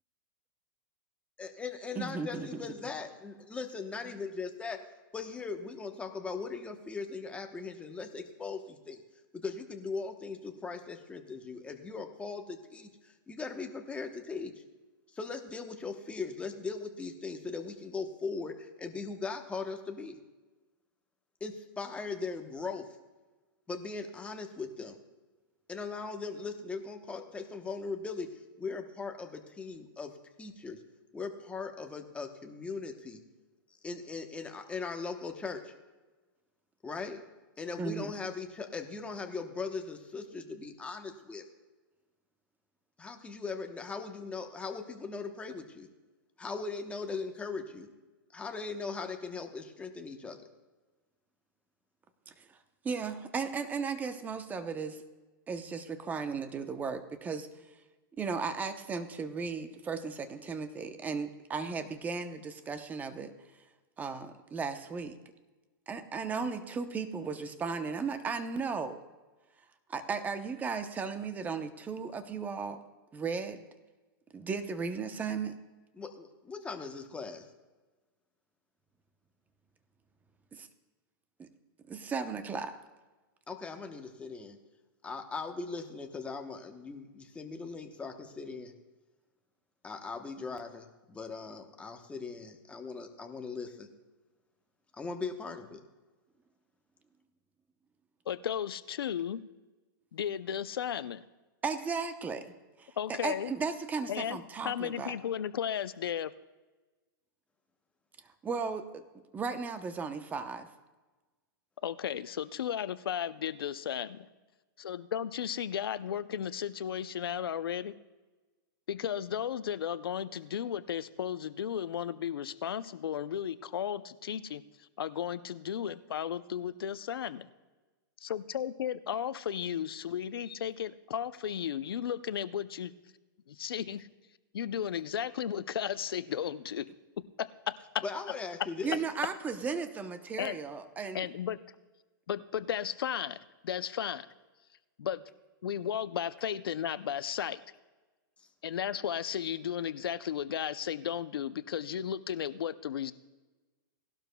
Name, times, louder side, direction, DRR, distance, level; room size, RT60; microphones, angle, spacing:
voice 1, 1.4-4.8 5.1-9.0 9.3-14.5 15.1-20.2 21.4-23.0 23.7-25.0 25.7-30.1 30.4-30.8 31.1-33.2 33.8-35.7 36.8-37.2 37.6-41.4 43.0-45.9 46.4-47.9 48.3-50.5 76.0-77.5 83.5-84.6 85.0-88.7 89.8-93.9 95.0-95.8 138.0-139.0, left 4 dB, 10° left, 5 dB, 1.0 m, -39 dB
voice 2, 1.9-2.6 37.8-38.1 52.3-52.6 52.8-55.0 55.5-57.5 58.2-63.3 64.0-65.2 65.9-69.0 69.9-72.8 73.1-73.6 74.3-75.6 80.5-80.7 81.4-81.5 81.9-82.8 101.6-102.4 102.8-105.2 108.4-109.0 109.3-110.7 138.8-141.3, right 5 dB, 15° right, 9 dB, 0.8 m, -35 dB
voice 3, 98.3-99.4 100.1-101.2 103.0-103.5 104.1-104.4 104.6-106.3 111.8-114.3 114.8-117.9 118.9-124.6 125.0-127.5 128.2-132.9 133.5-134.1 134.5-136.9 137.4-138.0 140.4-140.6 141.1-141.6 142.3-143.4 143.6-144.3 145.0-145.2 145.6-147.6 148.6-153.1, left 9 dB, 90° left, 14 dB, 0.6 m, -34 dB
18.0 x 12.0 x 2.3 m, 1.2 s
hypercardioid pair, 145°, 12 cm